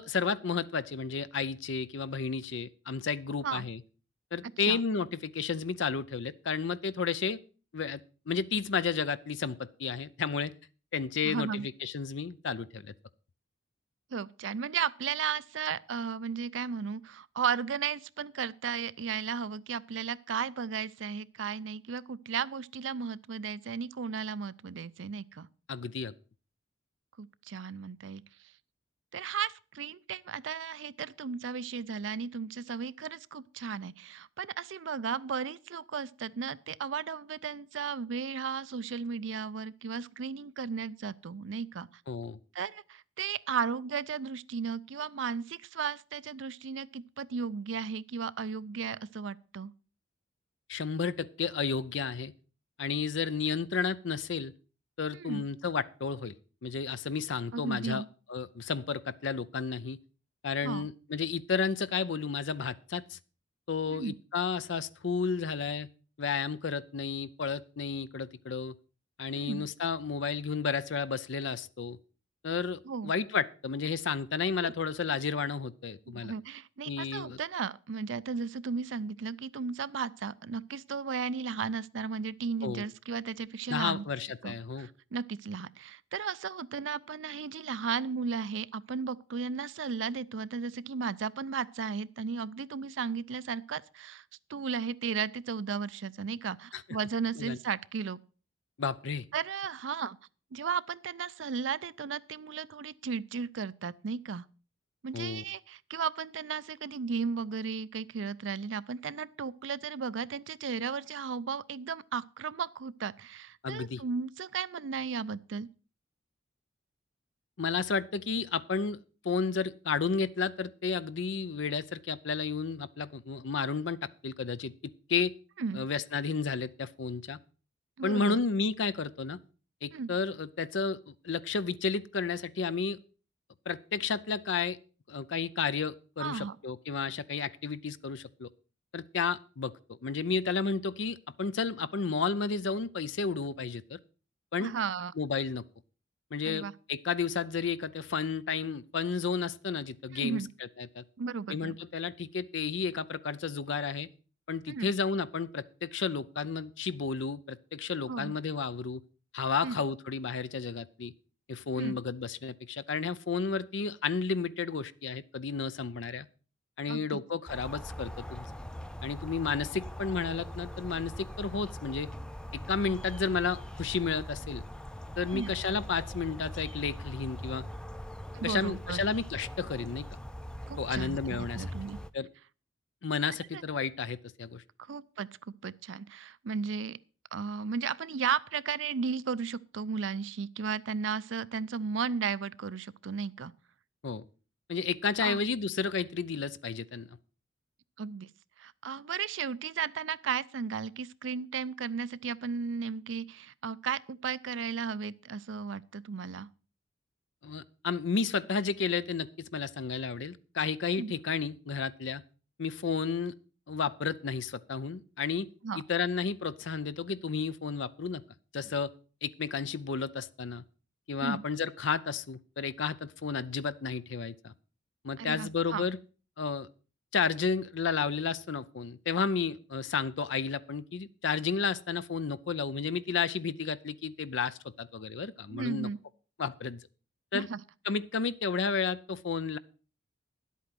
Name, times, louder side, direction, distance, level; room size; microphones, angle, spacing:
voice 1, 0.0-3.8 4.3-7.4 7.7-8.0 8.3-10.5 10.9-12.9 25.7-26.1 42.1-42.4 50.7-52.3 52.8-54.5 55.0-56.3 56.6-58.0 58.3-60.0 60.4-63.2 63.7-65.9 66.2-68.7 69.2-72.0 72.4-76.3 76.9-77.4 82.6-82.8 83.7-84.9 96.7-96.8 97.4-97.6 98.8-99.2 105.1-105.4 113.6-114.0 117.6-119.0 119.2-125.3 125.7-127.4 128.0-129.4 129.8-133.0 133.7-134.8 135.1-138.5 138.9-144.0 144.5-144.7 145.2-145.6 146.3-151.0 151.5-154.1 154.5-159.0 159.3-161.1 161.5-166.3 166.8-168.5 169.0-172.1 172.5-174.6 175.2-177.7 178.4-180.1 180.8-181.6 182.1-182.3 183.0-184.6 194.0-194.2 194.7-197.1 207.4-212.2 212.6-213.3 213.7-215.5 215.9-218.2 218.5-218.9 219.2-220.6 221.1-224.5 225.0-226.0 226.4-226.7 227.1-235.9 236.4-236.8 237.3-237.5 237.9-239.6, left 5 dB, 70° left, 0.5 m, -32 dB
voice 2, 11.2-11.7 14.1-25.5 27.2-28.2 29.1-41.9 42.5-49.7 55.1-55.5 57.5-58.1 60.6-60.9 63.9-64.2 69.3-69.7 72.9-73.1 74.6-74.7 76.1-84.0 84.4-94.2 94.5-98.2 99.3-100.2 100.5-104.4 105.0-115.7 125.6-125.8 128.0-128.4 129.9-130.1 136.2-136.6 144.6-145.1 146.5-146.7 150.1-150.5 151.2-151.8 154.7-154.9 158.1-158.3 159.6-159.8 161.8-161.9 166.9-167.2 175.3-175.5 178.3-179.0 180.7-182.0 183.5-183.6 184.8-185.3 185.6-187.0 187.3-193.5 195.2-195.4 198.0-198.3 198.6-206.5 211.0-211.1 215.6-215.8 221.2-221.4 225.2-225.8 235.5-236.0 237.3-237.6, right 6 dB, 80° right, 0.5 m, -35 dB
sound 1, 167.5-182.1, equal, 5° left, 0.5 m, -42 dB
11.0 x 8.3 x 5.9 m
head